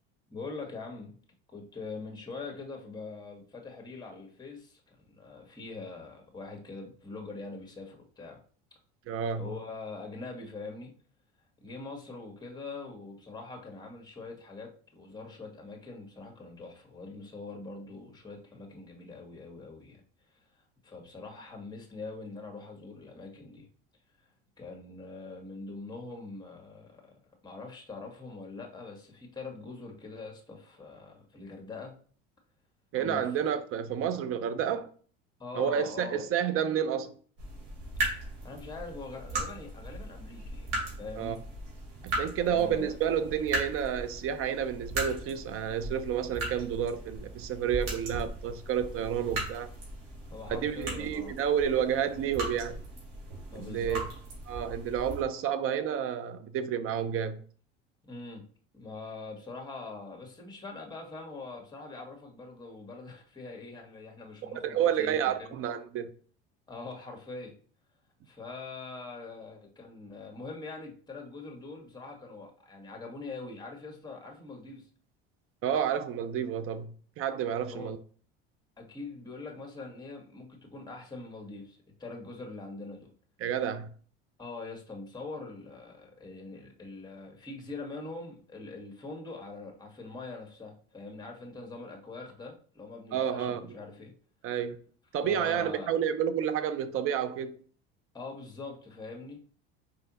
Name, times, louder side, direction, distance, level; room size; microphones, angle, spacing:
voice 1, 0.3-1.2 1.5-8.4 9.3-10.9 11.6-20.0 20.3-20.4 20.8-23.7 24.6-31.9 33.0-33.3 35.4-36.2 38.4-41.4 42.4-42.9 50.3-51.4 53.5-54.1 58.1-58.4 58.7-65.6 66.7-67.5 68.3-74.9 77.6-77.9 78.8-83.1 84.4-94.1 95.2-95.9 98.1-99.4, left 3 dB, 15° left, 1.6 m, -43 dB
voice 2, 9.1-9.5 32.9-34.9 35.6-37.1 41.2-41.4 42.0-49.7 50.5-52.8 53.5-54.0 54.5-57.4 64.5-66.1 75.6-76.9 77.2-78.0 83.4-83.9 93.1-93.8 94.4-94.8 95.1-97.5, right 8 dB, 45° right, 0.6 m, -30 dB
sound 1, 37.4-55.2, right 2 dB, 70° right, 2.2 m, -38 dB
4.9 x 3.3 x 3.0 m
hypercardioid pair, 80°, 30 cm